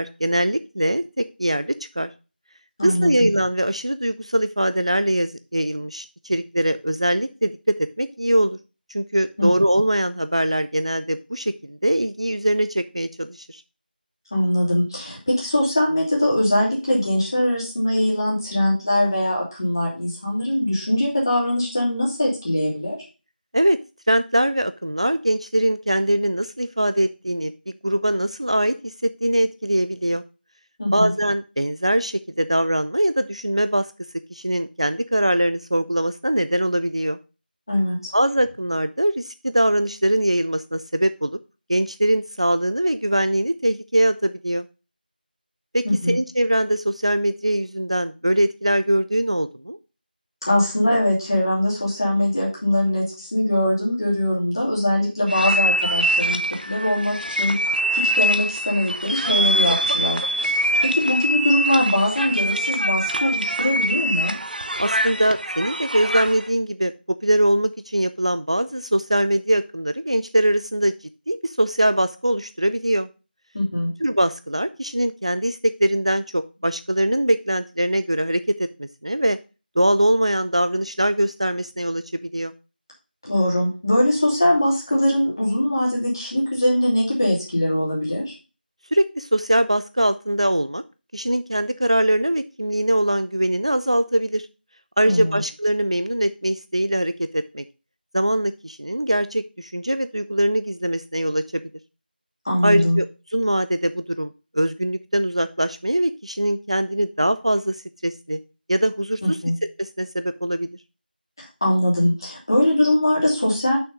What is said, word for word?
genellikle tek bir yerde çıkar. Hızla Anladım. yayılan ve aşırı duygusal ifadelerle yazı yayılmış içeriklere özellikle dikkat etmek iyi olur. Çünkü Hı doğru hı. olmayan haberler genelde bu şekilde ilgiyi üzerine çekmeye çalışır. Anladım. Peki sosyal medyada özellikle gençler arasında yayılan trendler veya akımlar insanların düşünce ve davranışlarını nasıl etkileyebilir? Evet, trendler ve akımlar gençlerin kendilerini nasıl ifade ettiğini, bir gruba nasıl ait hissettiğini etkileyebiliyor. Hı hı. Bazen benzer şekilde davranma ya da düşünme baskısı kişinin kendi kararlarını sorgulamasına neden olabiliyor. Evet. Bazı akımlarda riskli davranışların yayılmasına sebep olup gençlerin sağlığını ve güvenliğini tehlikeye atabiliyor. Hı Peki hı. senin çevrende sosyal medya yüzünden böyle etkiler gördüğün oldu mu? Aslında evet, çevremde sosyal medya akımlarının etkisini gördüm, görüyorum da. Özellikle bazı arkadaşlarım popüler olmak için hiç denemek istemedikleri şeyleri yaptılar. Peki bu gibi durumlar bazen gereksiz baskı oluşturabiliyor mu? Aslında senin de gözlemlediğin gibi popüler olmak için yapılan bazı sosyal medya akımları gençler arasında ciddi bir sosyal baskı oluşturabiliyor. Hı Bu hı. tür baskılar kişinin kendi isteklerinden çok başkalarının beklentilerine göre hareket etmesine ve doğal olmayan davranışlar göstermesine yol açabiliyor. Doğru. Böyle sosyal baskıların uzun vadede kişilik üzerinde ne gibi etkileri olabilir? Sürekli sosyal baskı altında olmak, kişinin kendi kararlarına ve kimliğine olan güvenini azaltabilir. Ayrıca Hımm. başkalarını memnun etme isteğiyle hareket etmek, zamanla kişinin gerçek düşünce ve duygularını gizlemesine yol açabilir. Ayrıca Anladım. uzun vadede bu durum, özgünlükten uzaklaşmaya ve kişinin kendini daha fazla stresli ya da Hı huzursuz hı. hissetmesine sebep olabilir. Anladım. Böyle durumlarda sosyal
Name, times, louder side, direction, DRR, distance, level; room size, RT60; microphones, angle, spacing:
voice 1, 0.0-2.1 2.8-8.6 8.9-13.6 23.5-23.8 24.1-30.2 30.9-33.9 34.3-37.2 38.1-41.4 41.7-44.7 45.7-49.8 64.8-70.9 71.3-73.1 74.0-79.4 79.8-82.0 82.3-82.5 88.9-90.8 91.1-94.5 95.0-97.6 98.1-101.6 102.6-103.1 103.3-108.4 108.7-109.4 109.8-110.7, right 1 dB, 40° right, 12 dB, 0.3 m, -22 dB
voice 2, 2.8-3.3 9.4-9.5 14.3-23.0 30.8-31.1 37.7-38.1 45.8-46.2 50.4-56.4 56.6-57.5 57.9-60.7 60.9-64.3 73.5-73.9 83.2-88.3 95.0-95.4 102.4-103.0 109.2-109.5 111.6-113.8, left 1 dB, 25° left, -4 dB, 2.5 m, -21 dB
sound 1, 55.3-66.5, equal, 60° right, 1.0 m, -24 dB
6.3 x 5.8 x 5.1 m, 0.31 s
figure-of-eight pair, 180°, 5 cm